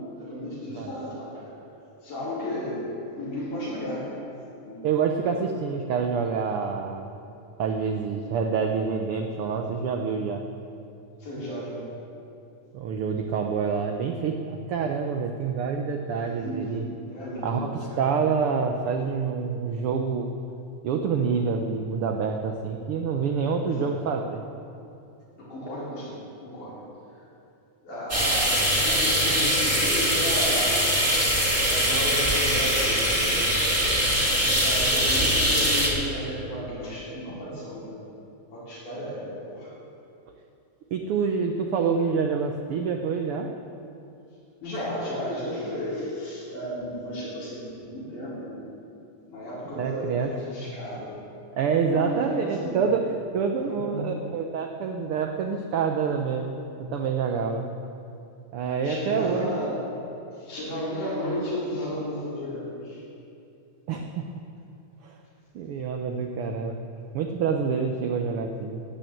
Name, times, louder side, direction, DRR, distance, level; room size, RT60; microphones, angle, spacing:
voice 1, 0.2-1.5 2.0-2.8 3.1-4.1 4.7-4.8 11.2-11.9 16.1-18.0 23.6-23.9 25.4-26.8 27.8-30.8 31.6-33.7 34.4-38.0 38.5-39.7 44.6-48.6 49.3-51.2 51.8-52.8 53.5-54.1 58.8-59.9 60.3-63.0, equal, 85° left, -8 dB, 5.9 m, -33 dB
voice 2, 4.8-7.2 7.6-10.4 12.7-16.9 17.4-20.3 20.8-24.4 40.9-43.5 49.8-50.3 51.6-57.7 58.5-59.7 63.9-64.3 65.0-65.2 65.5-66.8 67.1-68.8, right 5 dB, 90° right, 4 dB, 1.2 m, -27 dB
sound 1, 28.1-35.9, equal, 5° right, 1.9 m, -22 dB
12.5 x 9.2 x 8.6 m, 2.7 s
omnidirectional pair, 3.5 m